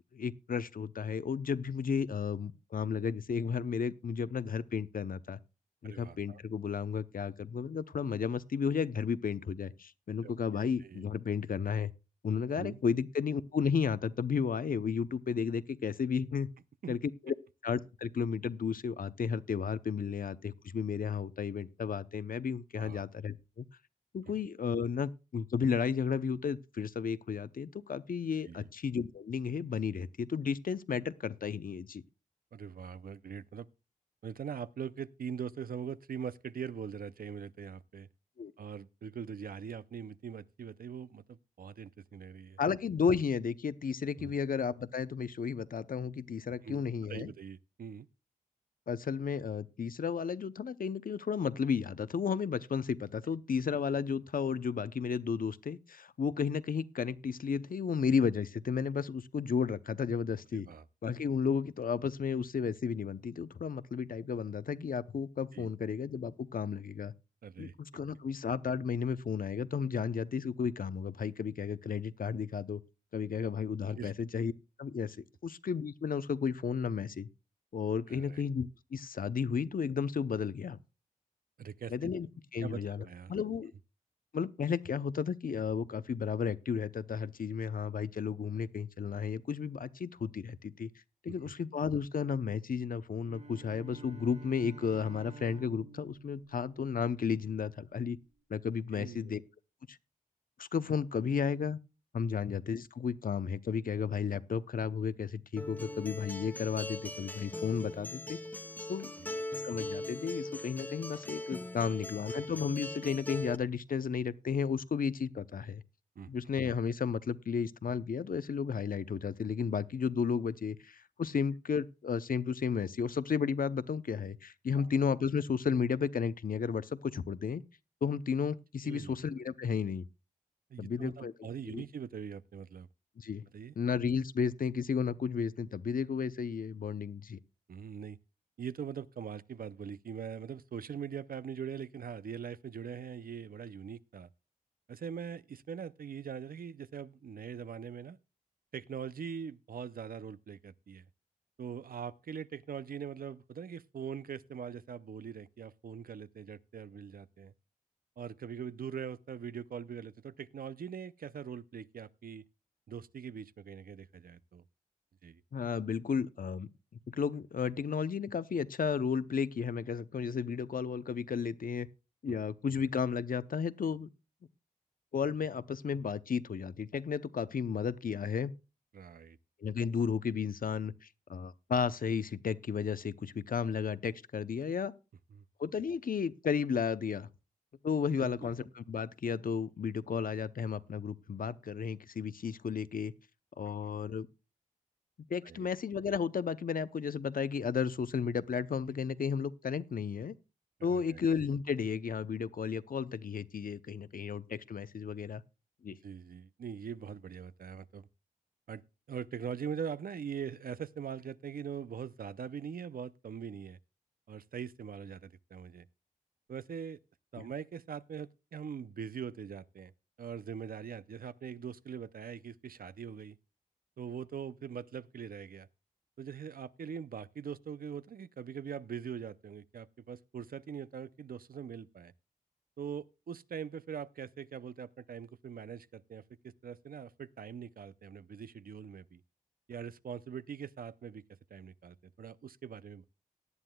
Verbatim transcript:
एक प्रश्न होता है और जब भी मुझे अ, काम लगा जैसे एक बार मेरे मुझे अपना घर पेंट करना था। मैंने अरे कहा वाह! पेंटर को बुलाऊँगा, क्या करूँगा? मैंने कहा थोड़ा मज़ा-मस्ती भी हो जाए, घर भी पेंट हो जाए। मैंने उनको कहा भाई डेफ़िनिटली। घर पेंट करना है। उन्होंने कहा अरे हुँ। कोई दिक्कत नहीं, उनको नहीं आता तब भी वो आए, वो यूट्यूब पे देख-देख के कैसे भी करके साठ सत्तर किलोमीटर दूर से आते हैं, हर त्योहार पे मिलने आते हैं, कुछ भी मेरे यहाँ होता है इवेंट तब आते हैं, मैं भी उनके यहाँ वाह! जाता रहता हूँ। तो कोई अ, ना कभी लड़ाई-झगड़ा भी होता है, फिर सब एक हो जाते हैं, तो काफ़ी ये जी। अच्छी जो बॉन्डिंग है बनी रहती है, तो डिस्टेंस मैटर करता ही नहीं है। जी। अरे वाह! वाह! ग्रेट मतलब मुझे लगता है ना आप लोग के तीन दोस्तों के समूह को थ्री मस्केटियर बोल देना चाहिए मुझे लगता है यहाँ पे। हुँ। और बिल्कुल जो यारी आपने इतनी अच्छी बताई वो मतलब बहुत ही इंटरेस्टिंग लग रही है। हालाँकि दो ही हैं देखिए, तीसरे की हुँ, भी अगर आप बताएँ तो मैं स्टोरी बताता हूँ कि तीसरा हुँ, क्यों नहीं है। बताइए, बताइए। हुँ, असल में अ, तीसरा वाला जो था ना कहीं न कहीं वो थोड़ा मतलबी ज़्यादा था, वो हमें बचपन से ही पता था। वो तीसरा वाला जो था और जो बाकी मेरे दो दोस्त थे, वो कहीं न कहीं कनेक्ट इसलिए थे, वो मेरी वजह से थे। मैंने बस उसको जोड़ रखा था अरे ज़बरदस्ती। वाह! बाकी उन लोगों की तो आपस में उससे वैसे भी नहीं बनती थी। वो थोड़ा मतलबी टाइप का बंदा था कि आपको वो कब जी, फ़ोन करेगा जब आपको काम लगेगा। अरे! उसका ना कभी सात आठ महीने में फ़ोन आएगा तो हम जान जाते हैं इसको कोई काम होगा। भाई कभी कहेगा क्रेडिट कार्ड दिखा दो, कभी कहेगा भाई उधार जी, पैसे चाहिए, कभी ऐसे। उसके बीच में ना उसका कोई फ़ोन ना मैसेज। और कहीं न करेक्ट। कहीं जब उसकी शादी हुई तो एकदम से वो बदल गया। अरे कहते कैसे नहीं मतलब क्या चेंज हो जाना। बदलाव आया? मतलब वो हुँ, मतलब पहले क्या होता था कि अ, वो काफ़ी बराबर एक्टिव रहता था हर चीज़ में, हाँ भाई चलो घूमने कहीं चलना है या कुछ भी बातचीत होती रहती थी। हुँ, लेकिन हुँ, उसके बाद उसका ना मैसेज, ना फ़ोन, ना कुछ आया। बस वो ग्रुप में एक अ, हमारा फ्रेंड का ग्रुप था, उसमें था तो नाम के लिए ज़िंदा था खाली, ना कभी ओके। मैसेज देखा कुछ। उसका फ़ोन कभी आएगा, हम जान जाते हैं इसको कोई काम है। कभी कहेगा भाई लैपटॉप खराब हो गया कैसे ठीक होगा? कभी भाई ये करवा देते, कभी भाई फ़ोन बता देते। तो समझ जाते थे इसको कहीं न कहीं बस एक काम निकलवाना है, तो अब हम भी उससे कहीं न कहीं ज़्यादा डिस्टेंस नहीं रखते हैं, उसको भी ये चीज़ पता है। हुँ, उसने हमेशा मतलब के लिए इस्तेमाल किया तो ऐसे लोग हाइलाइट हो जाते हैं, लेकिन बाकी जो दो लोग बचे, वो सेम के अ, सेम टू सेम वैसे ही। और सबसे बड़ी बात बताऊँ क्या है? कि हम हाँ, तीनों आपस में सोशल मीडिया पे कनेक्ट ही नहीं है, अगर व्हाट्सएप को छोड़ दें, तो हम तीनों किसी भी ओके। सोशल मीडिया पे हैं ही नहीं। ये तब भी तो देखो मतलब ऐसा बहुत ही कुछ भी यूनिक चीज़ बताई आपने मतलब। जी, बताइए? ना रील्स भेजते हैं किसी को, ना कुछ भेजते हैं, तब भी देखो वैसा ही है बॉन्डिंग। जी। हुँ, नहीं, ये तो मतलब कमाल की बात बोली कि मैं मतलब सोशल मीडिया पे आप नहीं जुड़े लेकिन हाँ, रियल लाइफ़ में जुड़े हैं, ये बड़ा यूनिक था। वैसे मैं इसमें ना तो ये जानना चाहता था कि जैसे अब नए ज़माने में ना टेक्नोलॉजी बहुत ज़्यादा रोल प्ले करती है। तो आपके लिए टेक्नोलॉजी ने मतलब होता है ना कि फ़ोन का इस्तेमाल जैसे आप बोल ही रहे हैं कि आप फ़ोन कर लेते हैं झट से और मिल जाते हैं और कभी-कभी दूर रहे होता है वीडियो कॉल भी कर लेते हैं। तो टेक्नोलॉजी ने कैसा रोल प्ले किया आपकी दोस्ती के बीच में कहीं न कहीं देखा जाए तो? जी। हाँ, बिल्कुल अ, कुछ लोग अ, टेक्नोलॉजी ने काफ़ी अच्छा रोल प्ले किया है, मैं कह सकता हूँ। जैसे वीडियो कॉल वॉल कभी कर लेते हैं हुँ, या कुछ भी काम लग जाता है तो कॉल में आपस में बातचीत हो जाती है। टेक ने तो काफ़ी मदद किया है। राइट। कहीं न कहीं दूर होके भी इंसान अ, पास है, इसी टेक की वजह से कुछ भी काम लगा टेक्स्ट कर दिया या हुँ, हुँ। होता नहीं है कि करीब ला दिया। तो वही वाला बिल्कुल। कॉन्सेप्ट पे बात किया तो वीडियो कॉल आ जाता है, हम अपना ग्रुप में बात कर रहे हैं किसी भी चीज़ को लेके। और टेक्स्ट राइट। मैसेज वगैरह होता है, बाकी मैंने आपको जैसे बताया कि अदर सोशल मीडिया प्लेटफ़ॉर्म पे कहीं न कहीं हम लोग कनेक्ट नहीं हैं। तो एक करेक्ट। लिमिटेड ही है कि हाँ, वीडियो कॉल या कॉल तक ही है चीज़ें कहीं न कहीं और टेक्स्ट मैसेज वगैरह। जी। जी, जी। नहीं, ये बहुत बढ़िया बताया मतलब बट और टेक्नोलॉजी में तो आप ना ये ऐसा इस्तेमाल करते हैं कि नो बहुत ज़्यादा भी नहीं है, बहुत कम भी नहीं है और सही इस्तेमाल हो जाता दिखता है मुझे। तो वैसे समय के साथ में होता है कि हम बिज़ी होते जाते हैं और ज़िम्मेदारियाँ आती हैं। जैसे आपने एक दोस्त के लिए बताया है कि उसकी शादी हो गई, तो वो तो फिर मतलब के लिए रह गया। तो जैसे आपके लिए बाकी दोस्तों के होता है ना कि कभी-कभी आप बिज़ी हो जाते होंगे कि आपके पास फुर्सत ही नहीं होता कि दोस्तों से मिल पाएँ। तो उस टाइम पे फिर आप कैसे क्या बोलते हैं अपना टाइम को फिर मैनेज करते हैं फिर किस तरह से ना फिर टाइम निकालते हैं अपने बिजी शेड्यूल में भी या रिस्पॉन्सिबिलिटी के साथ में भी कैसे टाइम निकालते हैं थोड़ा उसके बारे में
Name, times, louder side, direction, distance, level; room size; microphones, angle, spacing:
voice 1, 0.1-5.4 5.8-11.9 12.2-16.5 16.9-17.3 17.6-23.6 24.1-32.0 38.4-38.5 42.6-47.3 48.9-60.7 61.0-67.1 67.6-72.8 73.1-74.5 74.8-75.2 75.4-77.3 77.7-80.8 81.9-82.3 82.5-83.7 84.3-90.9 91.2-98.2 98.5-99.4 99.9-100.0 100.6-101.8 102.1-108.4 108.9-109.1 109.6-115.8 116.3-127.6 128.0-130.1 130.8-131.3 131.7-131.8 133.2-133.4 133.8-137.4 165.5-166.7 167.1-171.9 172.2-174.1 175.1-178.5 179.6-184.9 185.6-187.3 187.8-193.1 193.6-194.3 195.3-200.4 200.8-205.4 205.8-205.9, left 6 dB, 75° left, 0.6 m, -33 dB
voice 2, 5.8-6.4 10.2-11.1 12.5-12.8 16.8-17.0 22.8-23.0 28.5-28.7 32.5-33.7 34.2-38.1 38.6-42.6 44.2-44.3 46.6-48.1 60.5-60.8 65.5-65.7 67.4-67.7 73.9-74.1 78.1-78.4 81.6-82.1 82.6-83.3 91.4-91.5 98.9-99.4 109.2-109.4 116.2-116.3 124.8-124.9 128.8-129.2 130.7-132.9 133.5-133.7 137.7-138.2 138.6-144.3 144.9-148.2 148.7-151.0 151.6-157.5 158.2-162.4 162.9-164.6 165.2-165.4 172.3-172.4 178.9-179.4 185.3-185.4 188.2-188.5 195.4-195.7 200.8-201.2 206.0-208.1 208.7-208.8 209.1-213.8 214.3-215.9 216.5-217.0 217.3-219.9 220.2-223.4 224.0-225.7 226.2-232.1 232.8-239.2 239.7-241.2 241.5-243.0, right 7 dB, 85° right, 0.5 m, -42 dB
Bowed string instrument, 93.1-97.6, right 5 dB, 55° right, 6.2 m, -52 dB
Acoustic guitar, 105.6-113.6, left 1 dB, 10° left, 0.6 m, -40 dB
17.5 x 11.0 x 2.2 m
wide cardioid pair, 90°, 15 cm